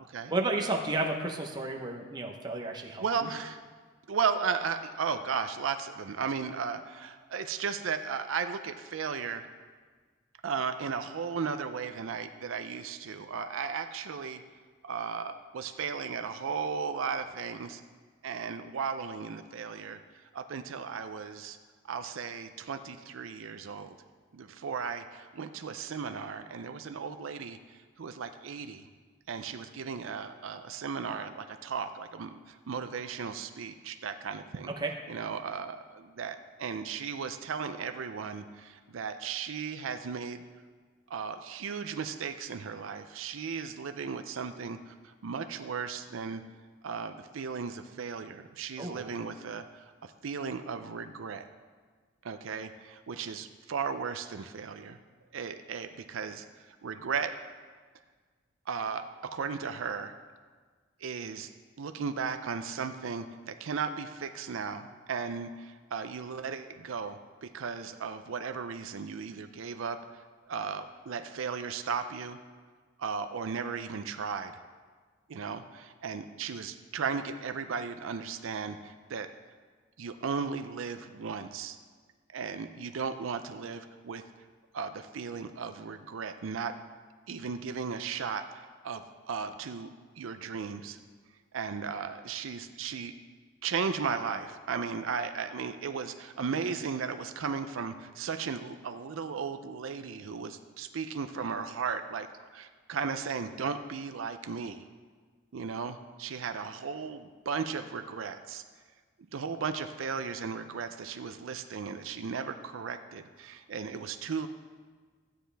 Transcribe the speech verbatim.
Okay. What about yourself? Do you have a personal story where, you know, failure actually helped Well, you? well, uh, uh, oh gosh, lots of them. I mean, uh, it's just that uh, I look at failure uh, in a whole nother way than I that I used to. Uh, I actually uh, was failing at a whole lot of things and wallowing in the failure up until I was, I'll say, twenty-three years old. Before I went to a seminar, and there was an old lady who was like eighty, and she was giving a, a, a seminar, like a talk, like a m- motivational speech, that kind of thing, Okay. you know, uh, that, and she was telling everyone that she has made uh, huge mistakes in her life. She is living with something much worse than uh, the feelings of failure. She's Oh, living with a, a feeling of regret, okay, which is far worse than failure. It, it, because regret, uh, according to her, is looking back on something that cannot be fixed now, and uh, you let it go because of whatever reason. You either gave up, uh, let failure stop you, uh, or never even tried, you know? And she was trying to get everybody to understand that you only live once, and you don't want to live with uh, the feeling of regret, not even giving a shot of uh, to your dreams. And uh, she's she changed my life. I mean, I I mean, it was amazing that it was coming from such an, l- a little old lady who was speaking from her heart, like kind of saying, "Don't be like me." You know, she had a whole bunch of regrets, the whole bunch of failures and regrets that she was listing and that she never corrected, and it was too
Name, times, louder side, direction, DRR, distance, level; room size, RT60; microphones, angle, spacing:
voice 1, 0.3-3.3 34.8-34.9 48.8-49.1, right 2 dB, 20° right, 1 dB, 0.8 m, -32 dB
voice 2, 3.0-3.6 4.1-9.5 10.4-14.4 14.8-17.8 18.2-21.6 21.9-24.0 24.3-28.8 29.3-34.7 35.1-40.4 41.1-46.4 46.8-51.5 52.2-55.0 55.3-56.5 56.8-57.3 58.7-60.1 61.0-61.5 61.8-70.0 70.5-72.4 73.0-74.5 75.3-79.3 80.0-81.8 82.3-84.2 84.7-86.8 87.3-89.9 90.2-91.0 91.5-93.1 93.6-102.3 102.5-104.8 105.5-108.6 109.3-114.5, right 6 dB, 75° right, 9 dB, 0.5 m, -35 dB
13.5 x 9.3 x 3.4 m, 1.5 s
head